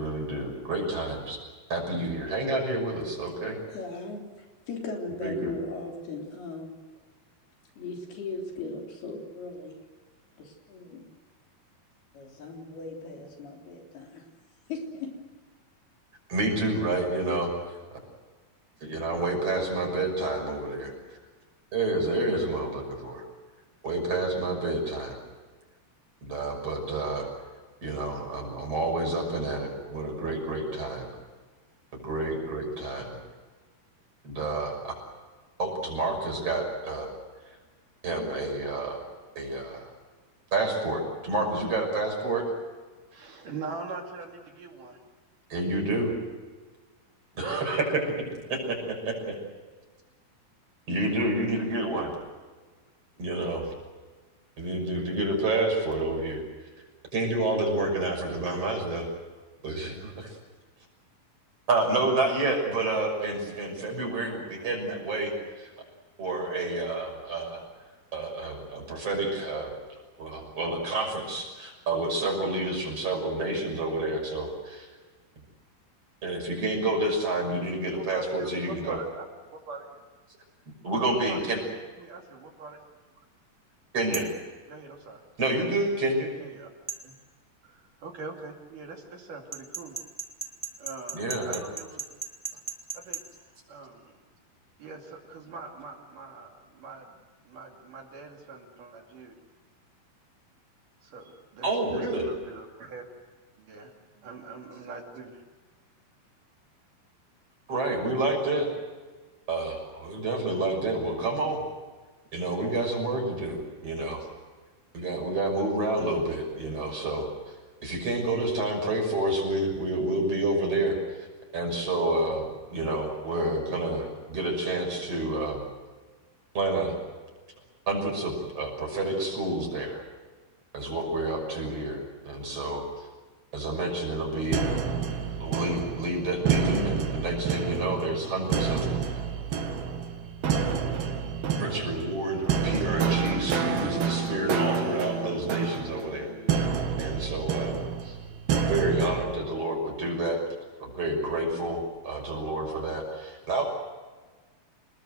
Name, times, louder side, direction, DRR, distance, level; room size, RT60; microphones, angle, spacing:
voice 1, 0.0-1.4 1.7-3.6 5.2-5.5 16.3-17.8 18.8-20.9 21.7-23.2 23.8-25.2 26.2-27.3 27.8-31.1 31.9-33.2 34.2-34.9 35.6-37.1 38.0-39.0 39.4-39.9 40.5-42.5 45.5-46.1 47.4-48.2 48.5-49.4 50.9-52.1 53.2-53.7 54.6-56.4 57.1-59.1 59.6-60.4 61.7-65.7 66.2-67.6 68.1-69.7 70.2-74.9 76.2-79.0 80.8-81.6 83.9-84.3 85.4-86.3 91.1-91.6 101.6-102.3 107.7-108.7 109.5-111.6 112.3-114.3 114.9-117.3 117.8-121.3 121.5-125.6 126.6-127.0 127.9-130.0 130.7-132.0 132.3-133.1 133.5-134.8 135.4-138.9 141.6-148.2 148.6-150.4 150.8-153.6, right 2 dB, 35° right, 1 dB, 7.1 m, -29 dB
voice 2, 3.7-6.7 7.8-9.8 10.8-11.0 12.1-14.3 14.7-15.2, left 3 dB, 75° left, 1 dB, 5.5 m, -38 dB
voice 3, 43.1-45.0 77.9-80.0 81.3-81.7 82.0-82.8 84.7-85.2 86.4-86.7 87.0-87.2 87.6-90.0 90.8-92.0 92.5-92.6 92.9-94.2 94.8-99.4 101.0-103.0 103.6-105.4, right 4 dB, 55° right, 1 dB, 4.0 m, -43 dB
sound 1, 84.1-84.4 86.9-87.0 89.5-93.2, right 5 dB, 15° right, 0.8 m, -35 dB
sound 2, 134.5-149.3, right 6 dB, 75° right, 3.9 m, -29 dB
28.5 x 20.0 x 7.9 m, 1.4 s
omnidirectional pair, 4.5 m